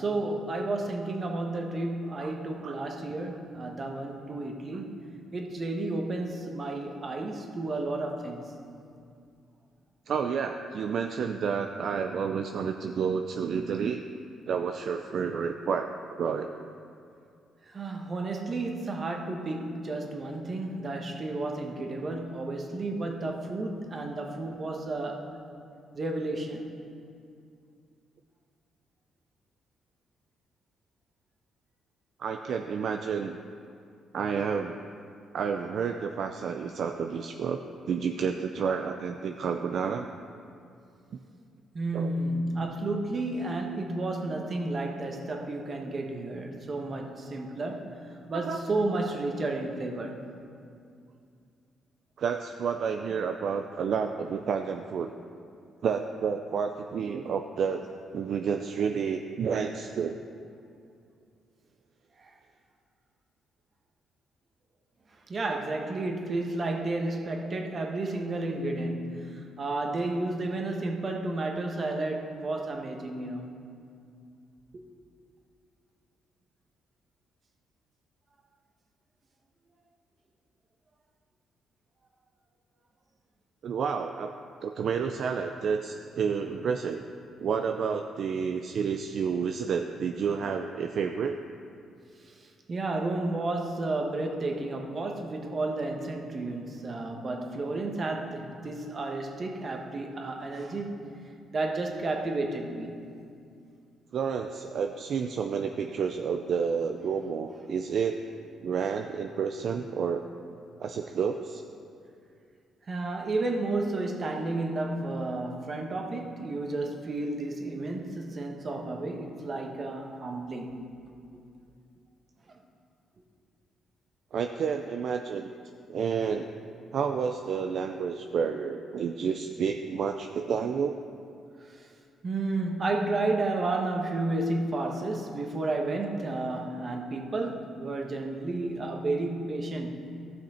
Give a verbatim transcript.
So I was thinking about the trip I took last year, uh, the one to Italy. It really opens my eyes to a lot of things. Oh yeah, you mentioned that I've always wanted to go to Italy. That was your favorite part about it. Uh, Honestly, it's hard to pick just one thing. The history was incredible, obviously, but the food and the food was a revelation. I can imagine. I have I've heard the pasta is out of this world. Did you get to try authentic carbonara? Hmm, absolutely, and it was nothing like the stuff you can get here. So much simpler, but so much richer in flavor. That's what I hear about a lot of Italian food. That the quantity of the ingredients really adds to. Yeah, exactly. It feels like they respected every single ingredient. Uh, they used even a simple tomato salad was amazing, you know. And wow, a, a tomato salad. That's uh, impressive. What about the cities you visited? Did you have a favorite? Yeah, Rome was uh, breathtaking, of course, with all the ancient ruins. Uh, but Florence had this artistic appre- uh, energy that just captivated me. Florence, I've seen so many pictures of the Duomo. Is it grand in person or as it looks? Uh, even more so, standing in the uh, front of it, you just feel this immense sense of awe. It's like uh, humbling. I can imagine. And how was the language barrier? Did you speak much Italian? Hmm, I tried to learn a few basic phrases before I went, uh, and people were generally uh, very patient.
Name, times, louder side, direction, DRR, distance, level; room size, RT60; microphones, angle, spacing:
voice 1, 0.0-5.0 5.3-8.4 17.7-25.2 25.9-26.6 41.7-47.9 48.3-50.2 62.2-62.3 65.3-73.5 74.7-74.8 92.3-101.0 101.5-103.0 112.9-120.7 131.7-131.9 132.2-140.0, right 2 dB, 40° right, 2 dB, 1.2 m, -32 dB
voice 2, 10.1-14.0 14.5-15.9 16.2-16.5 32.2-33.4 34.1-34.7 35.3-37.6 37.9-40.1 41.9-42.1 48.3-48.6 52.2-55.1 55.8-57.9 58.1-60.2 83.6-84.4 84.6-87.0 87.4-91.4 104.1-108.2 108.6-110.2 110.8-111.6 124.3-125.5 125.9-126.5 126.9-131.0, right 6 dB, 60° right, 5 dB, 0.4 m, -30 dB
14.5 x 5.9 x 4.3 m, 2.4 s
cardioid pair, 90°, 0 cm